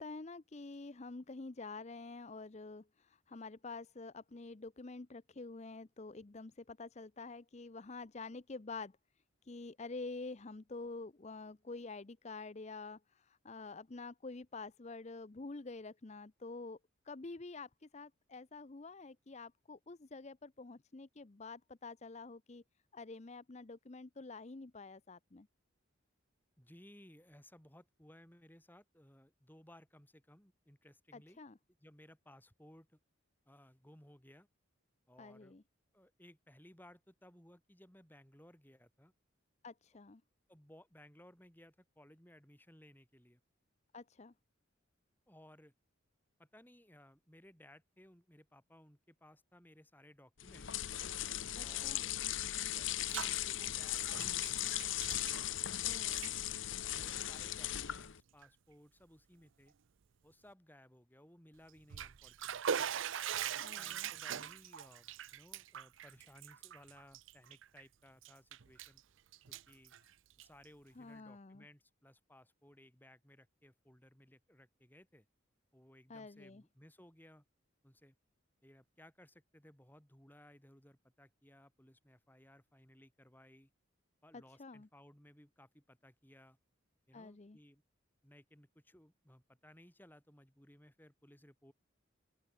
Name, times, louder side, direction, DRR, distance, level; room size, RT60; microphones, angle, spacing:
voice 1, 0.0-9.0 9.4-16.8 17.0-22.6 22.9-25.5 31.1-31.6 35.2-35.6 39.6-40.2 43.9-44.3 51.6-52.1 55.8-56.3 63.6-64.1 71.0-71.6 76.1-76.6 84.3-84.9 87.1-87.6, left 3 dB, 35° left, 0.6 m, -48 dB
voice 2, 26.6-31.4 31.8-33.0 33.5-34.5 35.1-35.6 35.9-39.1 40.5-43.4 45.3-45.7 46.4-50.7 51.6-52.2 52.7-54.8 56.9-59.7 60.2-62.8 63.4-69.0 69.5-69.9 70.4-75.3 75.7-77.4 77.8-78.2 78.6-83.7 84.2-86.6 87.1-87.8 88.2-91.7, left 1 dB, 10° left, 3.5 m, -61 dB
sound 1, 50.4-58.2, left 13 dB, 65° left, 0.8 m, -38 dB
Bathtub (filling or washing), 52.8-53.4 53.7-55.8 56.0-56.3 57.1-57.2 57.9-58.0 58.4-58.5 61.7-67.8 68.2-69.0 69.3-70.6, right 8 dB, 65° right, 0.6 m, -42 dB
open air
head